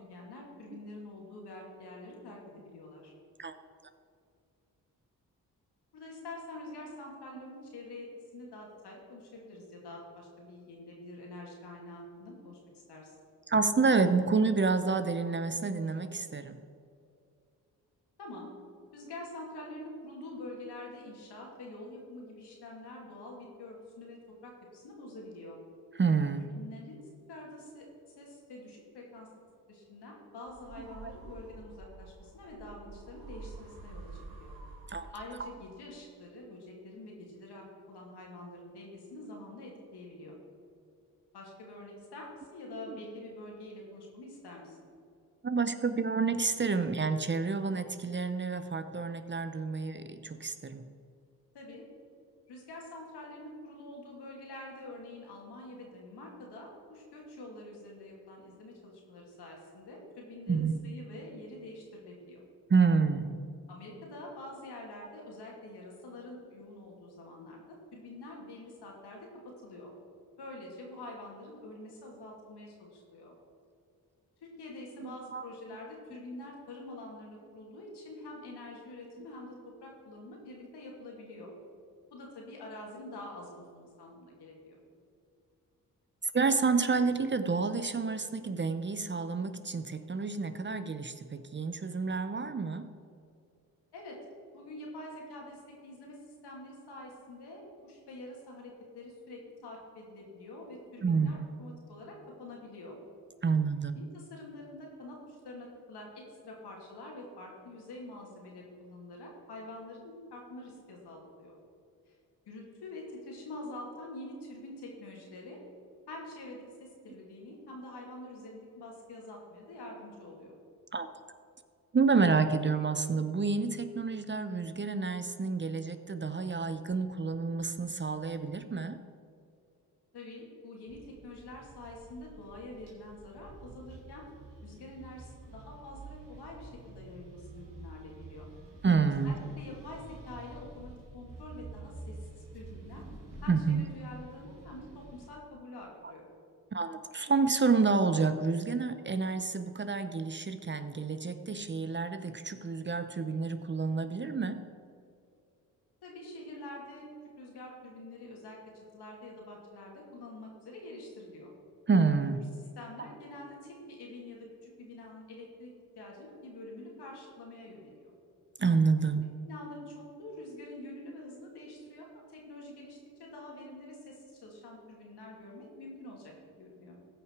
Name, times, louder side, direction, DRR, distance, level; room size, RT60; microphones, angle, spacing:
voice 1, 0.0-3.1 5.9-8.1 8.3-12.6 12.9-13.1 18.2-18.5 18.9-25.6 26.4-27.0 27.3-27.9 28.2-29.3 29.7-34.5 35.1-40.4 41.3-44.8 51.5-51.8 52.5-62.4 63.7-67.6 67.9-69.3 69.6-69.9 70.4-73.3 74.6-79.5 79.8-81.5 82.1-84.8 93.9-94.2 94.5-96.2 96.4-103.0 103.9-111.6 112.1-112.2 112.5-115.6 116.1-120.5 130.1-134.2 134.6-138.5 139.1-143.0 143.4-146.3 156.0-157.0 157.4-161.5 162.8-168.1 169.4-176.3 176.6-177.0, left 2 dB, 75° left, -1 dB, 2.6 m, -46 dB
voice 2, 13.5-16.6 26.0-26.5 34.9-35.1 35.4-35.5 45.4-50.8 60.5-60.7 62.7-63.4 75.0-75.4 86.3-92.9 101.0-101.3 103.4-103.9 120.9-121.1 121.9-129.0 138.8-139.4 143.5-143.9 146.0-146.1 146.7-154.6 161.9-162.5 168.6-169.3, right 4 dB, 30° right, 11 dB, 0.7 m, -29 dB
sound 1, 30.5-35.8, right 3 dB, 60° right, 1.7 m, -48 dB
Car travel Accident, 130.9-145.4, right 2 dB, 80° right, 2.9 m, -49 dB
16.0 x 5.6 x 4.8 m, 2.4 s
supercardioid pair, 50°, 40 cm